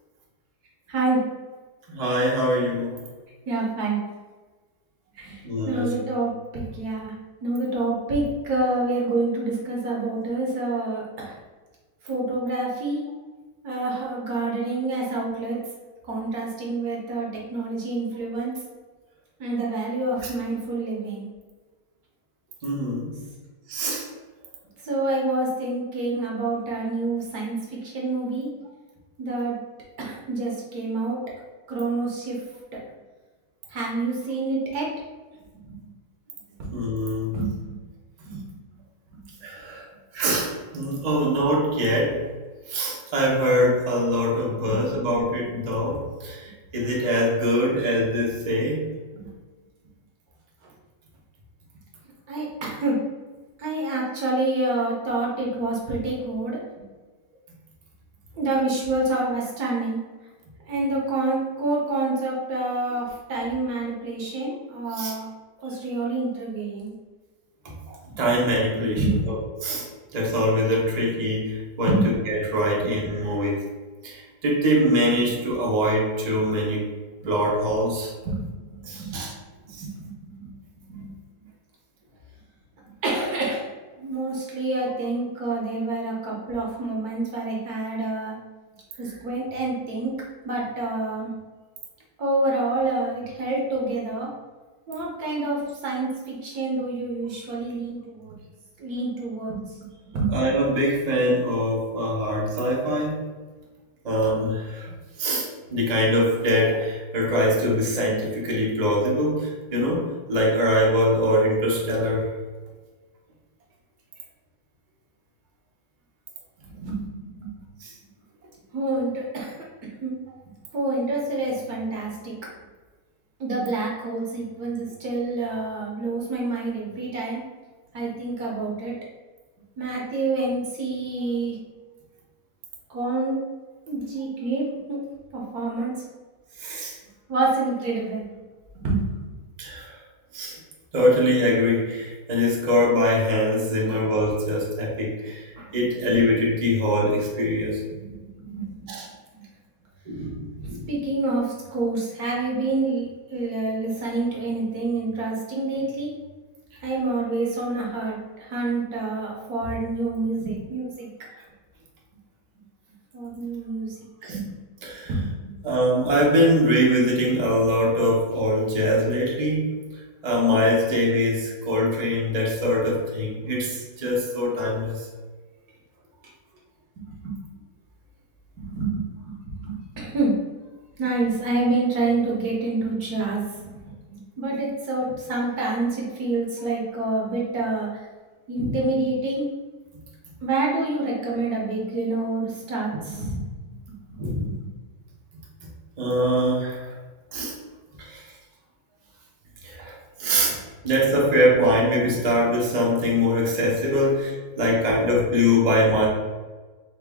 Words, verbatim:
Hi. Hi, how are you? Yeah, fine. Now the Yes. topic, yeah. Now the topic uh, we are going to discuss about is uh, photography, uh, h- gardening as outlets, contrasting with uh, technology influence, and the value of mindful living. Mm-hmm. So I was thinking about a new science fiction movie that just came out, Chrono Shift. Have you seen it yet? Mm. Mm, Oh, not yet. I've heard a lot of buzz about it though. Is it as good as they say? I I actually uh, thought it was pretty good. The visuals are stunning, and the con- core concept uh, of time manipulation uh, was really intriguing. Time manipulation though. That's always a tricky one to get right in movies. Did they manage to avoid too many plot holes? Mostly, I think uh, there were a couple of moments where I had uh, to squint and think, but uh, overall, uh, it held together. What kind of science fiction do you usually lean towards? Lean towards? I'm a big fan of uh, hard sci-fi. Um, the kind of that uh, tries to be scientifically plausible, you know, like Arrival or Interstellar. Oh, inter- oh, Interstellar is fantastic. The black hole sequence is still uh, blows my mind every time I think about it. Matthew M C Conjugate performance was incredible. Totally agree. And the score by Hans Zimmer was just epic. It elevated the whole experience. Speaking of scores, have you been l- l- listening to anything interesting lately? I am always on a hunt, hunt uh, for new music. Music for new music. Um, I've been revisiting a lot of old jazz lately. Uh, Miles Davis, Coltrane, that sort of thing. It's just so timeless. Nice. I have been trying to get into jazz, but it's uh, sometimes it feels like a bit uh, intimidating. Where do you recommend a beginner starts? Uh, that's a fair point. Maybe start with something more accessible, like kind of blue by Miles.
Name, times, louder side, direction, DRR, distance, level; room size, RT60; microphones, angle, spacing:
voice 1, 0.9-1.2 3.5-4.0 5.2-7.1 7.4-11.3 12.0-13.0 13.6-15.6 16.1-18.5 19.4-21.3 24.8-27.6 27.8-28.5 29.2-29.5 30.0-31.2 31.7-32.4 33.7-34.9 35.6-35.9 36.6-36.7 37.3-37.5 38.3-38.4 44.7-45.0 52.3-53.0 53.6-56.6 58.4-60.0 60.7-65.3 65.6-66.9 68.9-69.3 71.9-72.1 72.7-72.9 77.2-77.3 78.2-79.2 79.8-80.5 80.9-81.1 83.0-83.7 84.0-88.3 89.0-90.1 90.4-91.3 92.2-94.3 94.9-98.3 98.8-99.6 100.1-100.4 116.7-117.5 118.7-119.5 120.0-120.1 120.7-122.3 123.4-127.4 127.9-128.9 129.8-131.6 132.9-133.4 133.9-135.0 135.3-135.9 137.3-138.2 138.7-139.3 143.9-144.0 145.9-146.0 148.0-148.1 148.4-148.9 149.3-149.4 150.6-156.1 156.8-161.1 163.1-163.9 164.3-164.4 165.1-165.5 177.2-177.3 178.6-180.3 181.0-183.8 184.1-187.9 188.5-189.5 190.4-193.3 194.1-194.6, right 2 dB, 65° right, -3 dB, 1.3 m, -27 dB
voice 2, 1.9-3.0 5.4-5.9 22.6-23.1 23.7-24.1 36.7-37.4 39.4-39.8 40.1-42.2 42.7-46.4 46.7-48.8 64.9-65.1 67.6-69.9 70.1-73.6 74.0-76.8 77.3-78.1 78.9-79.3 79.7-79.8 100.3-103.2 104.0-104.9 105.2-112.2 117.8-117.9 136.6-136.9 139.6-139.9 140.3-140.6 140.9-147.8 148.9-149.1 150.1-150.9 164.2-164.3 164.8-165.1 165.6-169.7 170.2-175.0 188.6-188.7 193.2-193.4 194.2-194.5 196.0-196.8 197.3-197.5 198.1-198.2 199.6-199.9 200.2-200.6 200.8-206.1, equal, 35° right, -3 dB, 0.7 m, -23 dB
4.1 x 2.5 x 3.5 m, 1.3 s
omnidirectional pair, 1.8 m